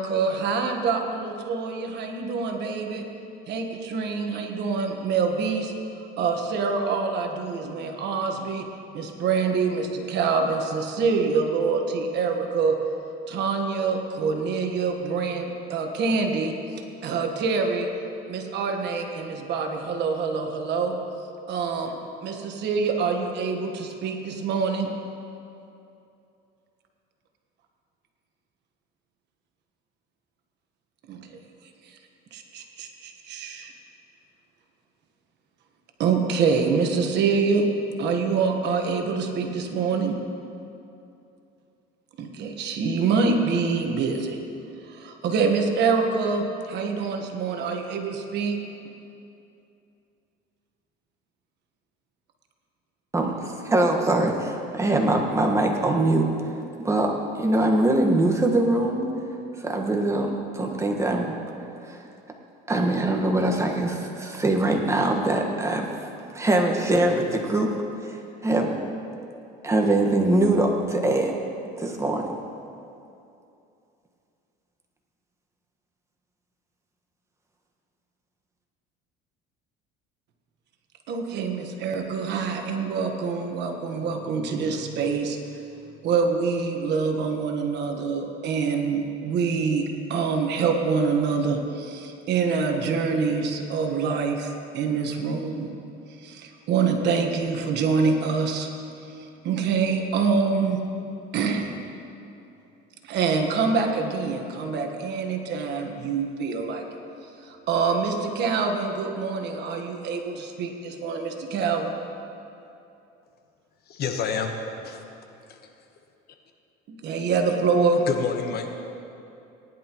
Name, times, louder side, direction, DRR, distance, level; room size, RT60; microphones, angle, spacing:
voice 1, 0.0-3.0 3.5-5.7 6.2-8.7 8.9-12.8 13.3-17.9 18.3-21.0 21.5-24.9 31.1-31.4 31.9-32.0 32.3-33.7 36.0-37.7 38.0-40.2 42.2-44.4 44.8-48.6 81.1-85.4 86.0-95.7 96.2-98.7 99.4-100.8 101.3-101.7 103.0-106.8 107.4-111.9 116.9-118.0, right 5 dB, 60° right, 4 dB, 1.3 m, -25 dB
voice 2, 53.1-56.3 56.8-59.1 59.6-61.3 61.9-62.0 62.7-65.9 66.3-67.7 68.4-68.7 69.6-71.3 71.8-72.2, right 2 dB, 15° right, 1 dB, 1.5 m, -22 dB
voice 3, 113.9-114.5 114.8-115.0 115.5-115.6 118.1-118.7, left 6 dB, 55° left, 5 dB, 1.2 m, -28 dB
18.5 x 11.0 x 3.0 m, 2.7 s
cardioid pair, 110°, 20 cm